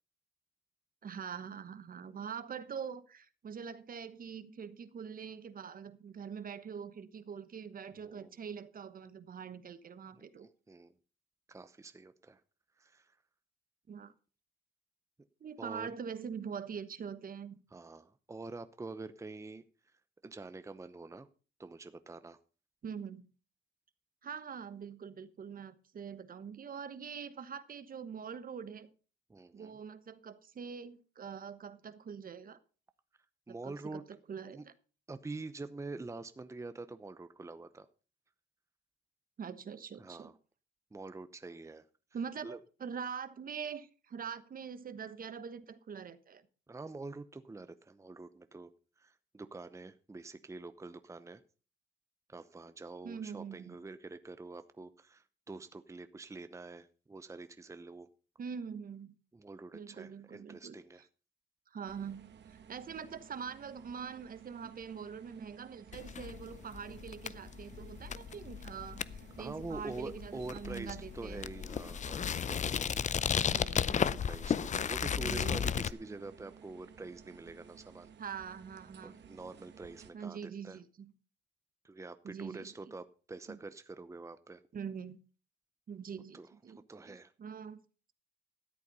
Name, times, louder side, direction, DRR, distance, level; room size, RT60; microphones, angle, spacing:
voice 1, 1.0-10.5 13.9-14.1 15.4-17.6 22.8-23.3 24.2-28.9 29.5-32.6 33.5-34.0 34.3-34.7 39.4-40.3 42.1-46.4 53.0-53.8 58.4-59.1 59.7-60.8 61.7-71.4 73.5-74.3 75.0-75.7 78.2-79.2 80.1-81.1 82.2-82.9 83.5-83.6 84.7-85.2 85.9-87.8, right 7 dB, 45° right, 13 dB, 1.1 m, -44 dB
voice 2, 10.1-10.9 11.5-12.4 12.8-13.1 15.6-15.9 17.7-19.6 20.2-21.3 21.6-22.4 29.3-29.8 33.5-34.0 34.5-34.6 35.1-37.9 40.0-40.3 40.9-41.9 42.4-42.6 46.7-48.7 49.0-51.4 52.3-58.1 59.3-61.0 69.4-73.0 73.9-78.1 79.0-80.8 81.8-84.6 86.3-86.5 86.9-87.3, right 3 dB, 15° right, 11 dB, 0.8 m, -46 dB
room tone small market, 61.8-80.1, right 7 dB, 60° right, 1.5 m, -56 dB
sound 1, 65.9-75.9, left 7 dB, 40° left, 0.6 m, -34 dB
13.5 x 8.3 x 5.5 m, 0.37 s
cardioid pair, 90°, 20 cm